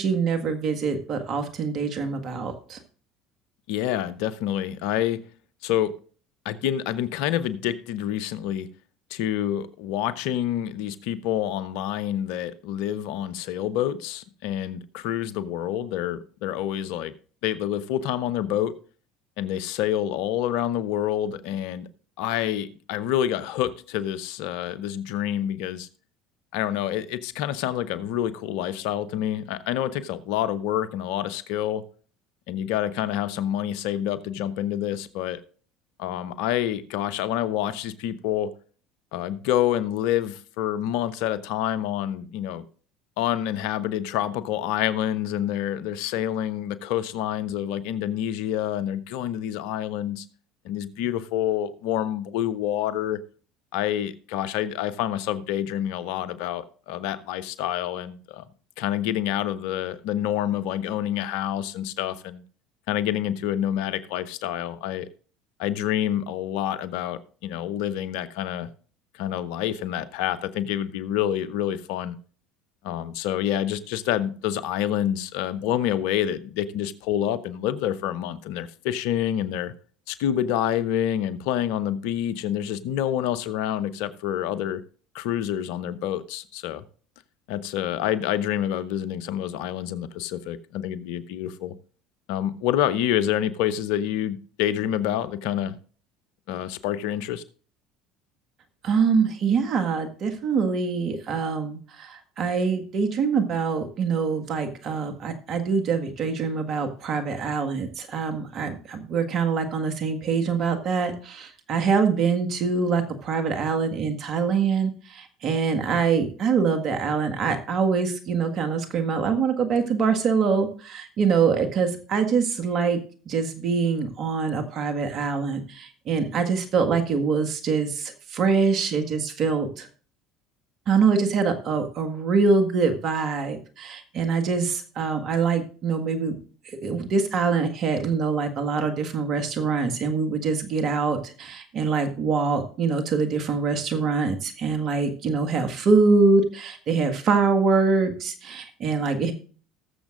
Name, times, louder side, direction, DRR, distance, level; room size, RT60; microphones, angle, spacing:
voice 1, 0.0-2.8 98.8-123.0 123.3-129.9 130.9-136.4 136.8-149.3, right 5 dB, 50° right, 6 dB, 1.7 m, -24 dB
voice 2, 3.7-5.2 5.6-5.9 6.4-8.7 9.1-17.1 17.4-18.8 19.4-21.9 22.2-25.9 26.5-31.8 32.5-35.4 36.0-38.5 39.1-42.7 43.2-50.3 50.6-53.2 53.7-58.4 58.8-62.4 62.9-65.1 65.6-68.7 69.1-72.2 72.8-79.7 80.1-84.8 85.1-86.8 87.5-91.7 92.3-95.8 96.5-97.4, left 11 dB, 70° left, 15 dB, 0.7 m, -27 dB
19.0 x 7.1 x 2.5 m, 0.41 s
hypercardioid pair, 75°, 0 cm